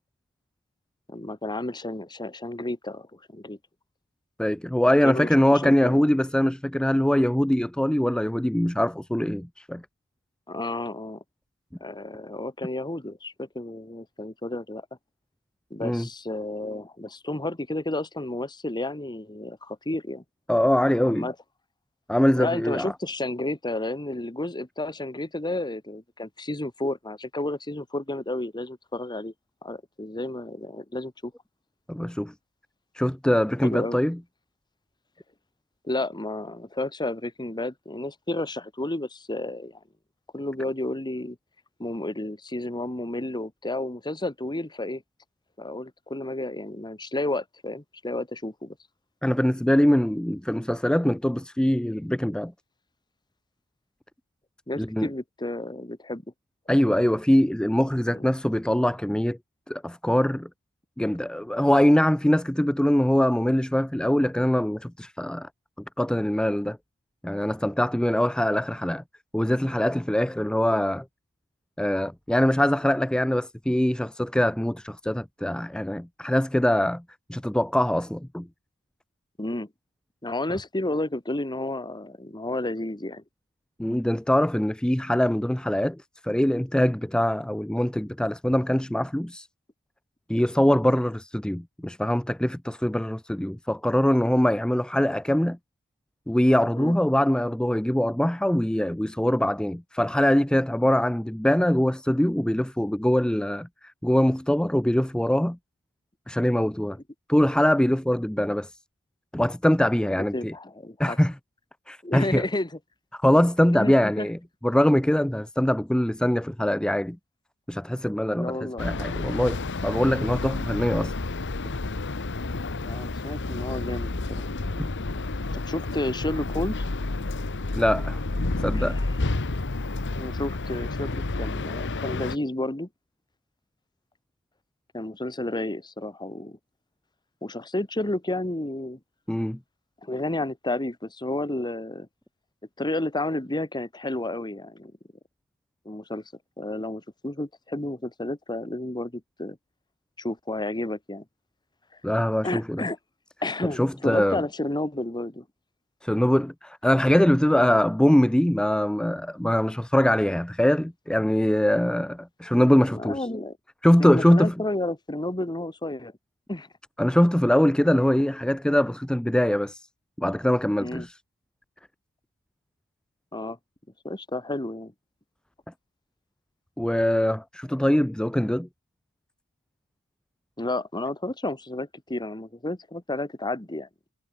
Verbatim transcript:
لما كان عامل شان... شان... شانجريتا او شانجريتو. فاكر هو اي، انا الفيلم فاكر ان اسمه هو كان شانجريتا. يهودي، بس انا مش فاكر هل هو يهودي ايطالي ولا يهودي مش عارف اصوله ايه، مش فاكر. آه, آه, آه هو كان يهودي بس مش فاكر كان ايطالي ولا لا. امم. بس آه بس توم هاردي كده كده اصلا ممثل يعني خطير يعني. اه اه، عالي قوي. عامة. عامل زي لا انت ما شفتش شانجريتا، لان الجزء بتاع شانجريتا ده كان في سيزون فور، عشان كده بقول لك سيزون فور جامد قوي، لازم تتفرج عليه. ازاي ما يعني لازم تشوفه. طب اشوف. شفت بريكنج حلو باد قوي. طيب؟ لا ما ما اتفرجتش على بريكنج باد، ناس كتير رشحتهولي بس آه، يعني كله بيقعد يقول لي مم... السيزون واحد ممل وبتاع ومسلسل طويل فايه. فقلت كل ما اجي يعني ما مش لاقي وقت، فاهم، مش لاقي وقت اشوفه بس. انا بالنسبه لي من في المسلسلات من توب ثلاثة بريكنج باد. ناس كتير بت... بتحبه. ايوه ايوه، في المخرج ذات نفسه بيطلع كميه افكار جامده. هو اي نعم، في ناس كتير بتقول ان هو ممل شويه في الاول، لكن انا ما شفتش ح- حقيقه الملل ده. يعني انا استمتعت بيه من اول حلقه لاخر حلقه، وبالذات الحلقات اللي في الاخر اللي هو آه يعني مش عايز احرق لك يعني، بس في شخصيات كده هتموت وشخصيات هت يعني احداث كده مش هتتوقعها اصلا. امم. هو ناس كتير والله كانت بتقولي ان هو ان هو لذيذ يعني. مم، ده انت تعرف ان في حلقه من ضمن الحلقات فريق الانتاج بتاع او المنتج بتاع الاسم ده ما كانش معاه فلوس يصور بره الاستوديو، مش معاهم تكلفة تصوير بره الاستوديو، فقرروا إن هم يعملوا حلقة كاملة امم. ويعرضوها، وبعد ما يعرضوها يجيبوا أرباحها وي... ويصوروا بعدين. فالحلقة دي كانت عبارة عن دبانة جوه استوديو، وبيلفوا جوه ال... جوه المختبر، وبيلفوا وراها عشان يموتوها. طول الحلقة بيلفوا ورا الدبانة بس، وهتستمتع بيها يعني كانت انت. الح- الحبكة. ايوه، ايه ده؟ خلاص استمتع بيها يعني، بالرغم من كده انت هتستمتع بكل ثانية في الحلقة دي عادي. مش هتحس بملل لا ولا هتحس بأي والله. حاجة والله. ما بقول لك إن هو تحفة فنية أصلا. انا سمعت ان هو جامد بصراحة. طب شفت شيرلوك هولمز؟ لا تصدق. انا شفت شيرلوك، كان كان لذيذ برضو. كان مسلسل رايق الصراحة و... وشخصية شيرلوك يعني مم. غني عن التعريف، بس هو ال... الطريقة اللي اتعاملت بيها كانت حلوة قوي يعني في المسلسل. فلو ما شفتوش وانت تحب المسلسلات فلازم برضو تشوفه، هيعجبك يعني. لا هبقى اشوفه ده. طب شفت اتفرجت على تشيرنوبل برضو. تشيرنوبل؟ انا الحاجات اللي بتبقى بوم دي ما, ما, ما مش بتفرج عليها، تخيل يعني. آه، تشيرنوبل ما شفتوش. آه، شفت اللي شفت خلاني في... اتفرج على تشيرنوبل ان هو قصير. انا شفته في الاول كده اللي هو ايه، حاجات كده بسيطه البدايه، بس بعد كده ما مم. كملتش. اه بس قشطة حلو يعني. وشفت طيب ذا ووكينج ديد؟ لا ما انا ما اتفرجتش على مسلسلات كتير، انا المسلسلات اللي اتفرجت عليها تتعدي يعني.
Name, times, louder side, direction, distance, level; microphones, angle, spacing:
voice 1, 1.1-3.6 5.0-6.1 10.5-11.2 11.8-14.8 15.7-20.2 21.0-21.4 22.4-29.3 29.6-31.3 33.6-34.0 35.8-39.8 40.3-41.4 41.8-45.0 45.6-48.8 54.7-56.2 58.1-58.3 79.4-79.7 80.2-83.2 96.8-96.9 110.0-111.2 112.0-112.7 113.7-114.3 118.3-118.8 122.8-124.5 125.5-126.8 128.7-128.9 130.1-132.9 134.9-136.6 137.4-139.0 140.0-142.1 142.8-144.9 145.9-146.2 146.6-149.6 150.2-151.2 152.4-153.0 153.4-155.5 157.6-157.8 162.9-163.6 164.0-166.1 166.5-166.7 170.8-171.1 173.3-173.6 174.0-174.9 180.6-183.9, left 2 dB, 20° left, 1.7 m, -31 dB
voice 2, 4.4-9.8 15.8-16.1 20.5-21.3 22.1-22.9 31.9-32.3 32.9-34.2 49.2-52.5 54.8-55.1 56.7-59.4 59.7-60.5 61.0-65.5 66.0-66.8 67.2-69.0 69.3-71.1 71.8-77.0 77.3-78.5 83.8-86.0 86.2-89.5 90.3-95.6 96.3-103.7 104.0-105.6 106.3-107.0 107.3-108.7 109.3-110.5 111.0-111.3 111.9-112.4 113.1-114.4 114.6-117.2 117.7-119.6 119.8-121.1 124.8-124.9 127.8-128.2 128.6-129.0 139.3-139.6 152.0-152.8 153.8-154.4 156.0-163.3 163.8-164.5 167.0-169.8 170.2-171.1 176.8-178.7, left 1 dB, 5° left, 0.5 m, -23 dB
sound 1, 118.8-132.4, left 2 dB, 55° left, 1.2 m, -30 dB
head